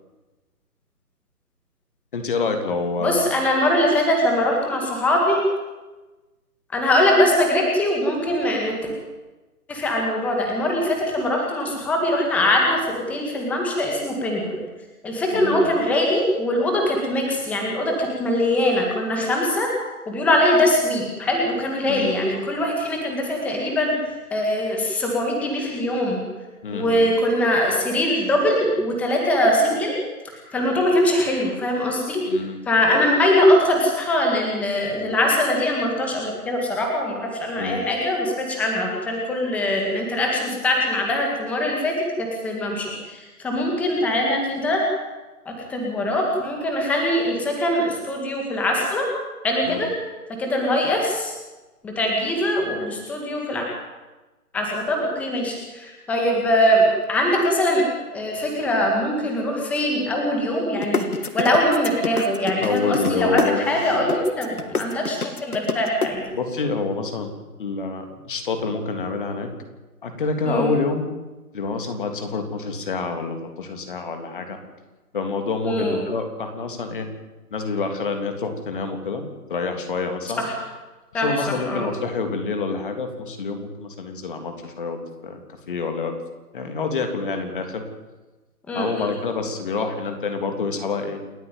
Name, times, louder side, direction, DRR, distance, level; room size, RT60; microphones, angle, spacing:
voice 1, 2.1-3.3 15.3-15.7 21.8-22.1 26.6-27.0 32.3-32.6 37.6-37.8 49.7-49.9 62.6-64.1 66.3-67.3 67.6-69.5 70.0-71.0 71.5-74.6 75.1-77.1 77.5-80.4 81.1-85.4 85.7-86.1 86.5-87.8 88.7-91.2, left 4 dB, 35° left, 5 dB, 3.3 m, -27 dB
voice 2, 3.0-5.4 6.7-8.8 9.7-14.6 15.0-19.7 20.1-24.0 24.3-26.2 26.7-30.0 30.5-32.2 32.7-44.9 45.5-49.1 49.4-49.9 50.4-51.3 51.8-53.7 54.5-57.9 58.1-66.2 70.4-70.7 75.6-76.0 80.3-80.6 81.1-81.9 88.7-89.1, left 1 dB, 5° left, 0 dB, 1.9 m, -22 dB
sound 1, 60.8-66.1, left 4 dB, 70° left, 3.0 m, -25 dB
28.5 x 9.8 x 9.3 m, 1.2 s
figure-of-eight pair, 160°, 46 cm